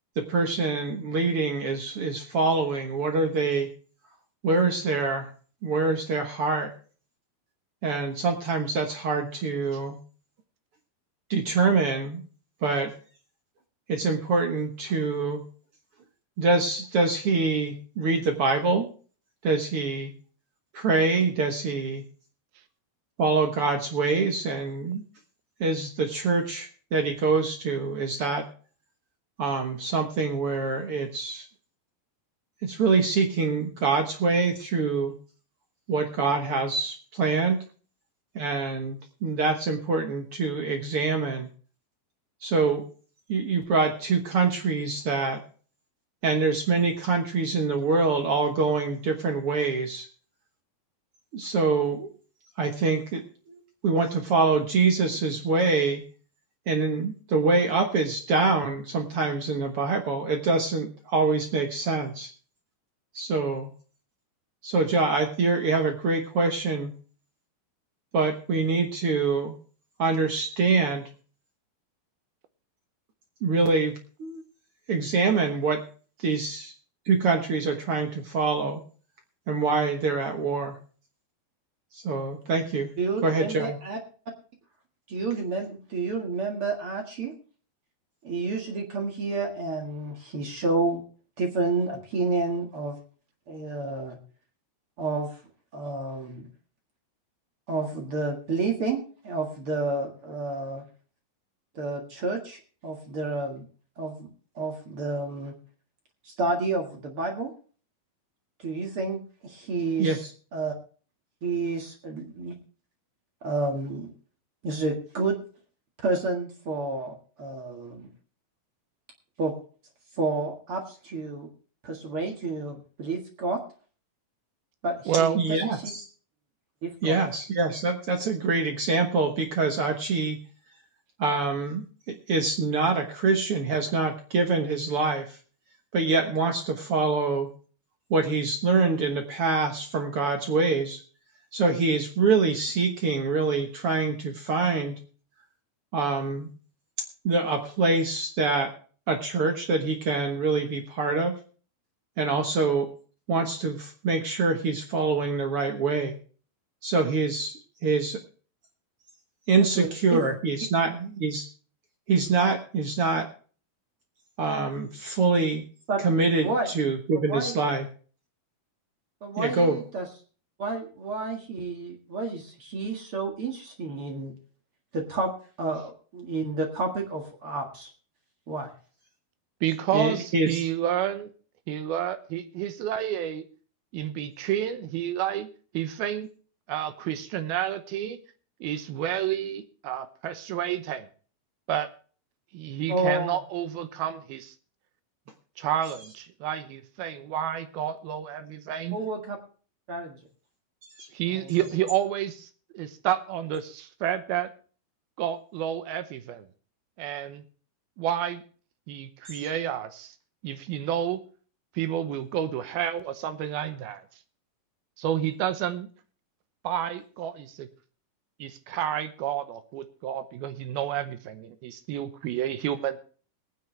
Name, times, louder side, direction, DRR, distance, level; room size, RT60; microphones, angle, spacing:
voice 1, 0.2-3.7 4.4-5.3 5.6-6.7 7.8-10.0 11.3-12.2 12.6-12.9 13.9-15.4 16.4-18.9 19.4-20.1 20.7-22.0 23.2-25.0 25.6-28.5 29.4-31.5 32.6-35.1 35.9-37.6 38.3-41.5 42.4-42.8 43.3-45.4 46.2-50.1 51.3-52.1 52.6-53.2 53.5-56.0 56.7-62.3 63.1-63.7 64.6-66.9 68.1-69.5 70.0-71.0 73.4-73.9 74.2-74.4 74.9-75.8 76.2-76.7 77.1-78.8 79.5-80.7 81.9-82.9 83.2-83.8 110.0-110.2 125.3-126.0 127.0-130.4 131.2-135.2 135.9-137.5 138.1-141.0 141.5-145.0 145.9-146.5 147.2-148.7 149.1-151.3 152.2-152.9 153.3-156.1 156.8-158.2 159.5-161.5 162.1-163.3 164.4-165.6 166.0-166.5 166.7-167.9 169.4-169.8 179.9-180.6 201.0-201.1 209.3-209.4, right 4 dB, 65° right, 4 dB, 1.4 m, -25 dB
voice 2, 83.0-84.0 85.1-87.3 88.2-91.0 91.4-93.0 93.5-94.2 95.0-95.3 95.7-96.5 97.7-100.8 101.7-103.6 104.0-104.3 104.6-105.5 106.2-107.5 108.6-110.7 111.4-112.6 113.4-114.1 114.6-115.4 116.0-118.1 119.4-119.5 120.2-121.5 121.8-123.6 124.8-125.7 126.8-127.2 159.6-160.2 165.9-166.0 166.4-166.7 167.1-167.6 169.2-170.1 170.6-174.4 174.9-175.3 175.6-177.9 178.5-178.7 180.0-180.1 192.9-193.4 198.9-199.4 199.9-200.2 201.3-201.5, right 3 dB, 45° right, 3 dB, 2.1 m, -30 dB
voice 3, 125.1-125.4 179.6-181.3 181.7-183.5 183.9-185.5 185.7-186.3 186.7-188.2 188.6-191.1 191.7-191.9 192.5-194.5 195.6-199.0 201.1-202.5 202.7-204.5 205.2-206.5 207.0-207.4 208.0-208.4 208.9-210.2 210.4-211.2 211.8-214.1 215.0-215.9 216.6-217.7 218.4-223.0, right 11 dB, 80° right, 10 dB, 2.8 m, -30 dB
21.0 x 9.3 x 3.3 m, 0.40 s
omnidirectional pair, 4.4 m